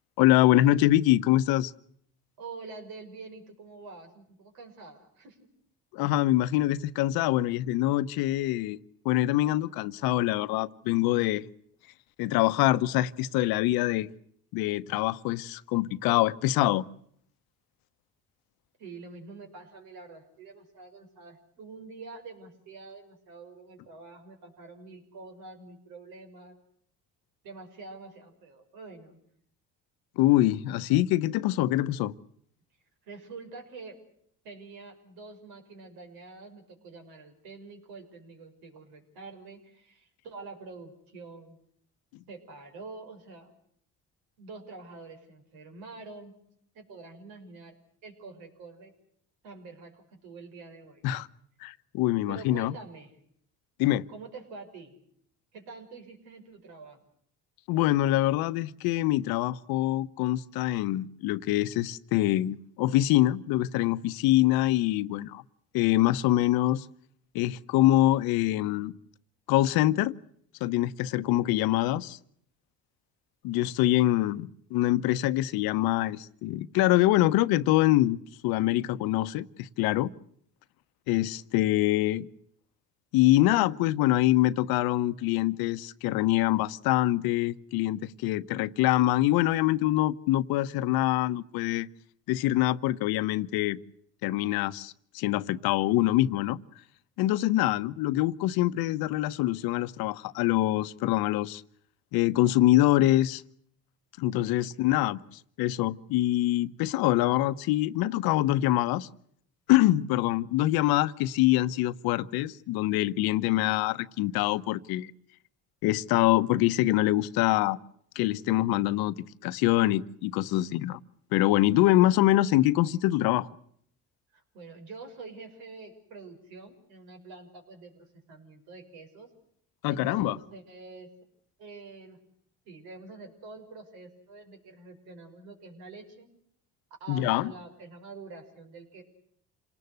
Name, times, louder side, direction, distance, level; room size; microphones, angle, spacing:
voice 1, 0.2-1.7 5.9-8.8 9.0-11.4 12.2-14.1 14.5-16.8 30.2-32.1 51.0-51.3 51.6-52.7 53.8-54.1 57.7-65.4 65.7-66.9 67.3-68.9 69.5-70.1 70.6-72.2 73.4-78.2 78.4-80.1 81.1-82.3 83.1-91.9 92.3-93.8 94.2-96.6 97.2-101.6 102.1-103.4 104.2-109.1 109.7-115.1 115.8-117.8 118.1-119.1 119.4-121.0 121.3-123.5 129.8-130.4 137.1-137.5, left 15 dB, 85° left, 1.0 m, -25 dB
voice 2, 2.4-5.4 18.8-26.5 27.4-29.2 33.1-34.0 34.4-41.6 42.3-43.5 44.4-46.3 46.7-47.7 48.0-48.9 49.4-51.0 52.3-53.1 54.1-54.9 55.5-57.0 124.3-129.3 129.9-131.1 131.6-132.2 132.6-136.3 137.0-139.0, right 3 dB, 85° right, 5.9 m, -46 dB
27.5 x 19.5 x 8.0 m
supercardioid pair, 85°, 36 cm